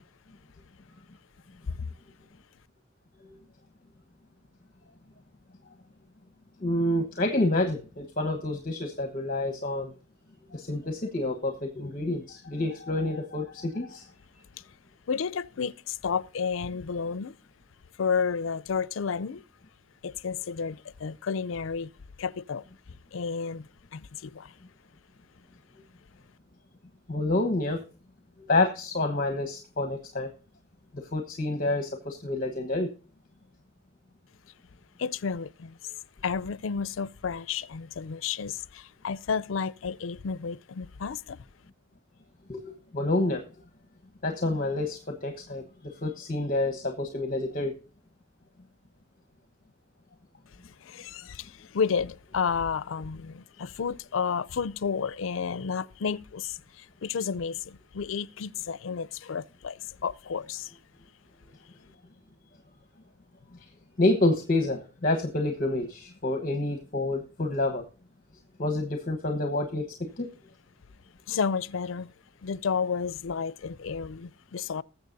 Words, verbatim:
Mm, I can imagine. It's one of those dishes that relies on the simplicity of perfect ingredients. Did you explore any of the food cities? We did a quick stop in Bologna for the tortellini. It's considered the culinary capital, and I can see why. Bologna, that's on my list for next time. The food scene there is supposed to be legendary. It really is. Everything was so fresh and delicious. I felt like I ate my weight in pasta. Bologna, that's on my list for next time. The food scene there is supposed to be legendary. We did uh, um, a food uh, food tour in Nap- Naples, which was amazing. We ate pizza in its birthplace, of course. Naples pizza, that's a pilgrimage for any food, food lover. Was it different from the what you expected? So much better. The dough was light and airy. The sauce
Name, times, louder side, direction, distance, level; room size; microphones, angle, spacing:
voice 1, 6.6-9.9 10.5-14.0 27.1-27.8 28.4-30.3 30.9-32.9 42.5-43.4 44.2-47.8 64.0-67.8 68.6-70.3, left 2 dB, 45° left, 1.2 m, -28 dB
voice 2, 15.1-17.4 18.0-19.4 20.0-21.9 22.2-22.6 23.1-24.5 35.0-36.0 36.2-41.4 50.8-60.7 71.3-72.1 72.4-74.8, left 6 dB, 80° left, 0.5 m, -31 dB
20.5 x 7.3 x 2.6 m
head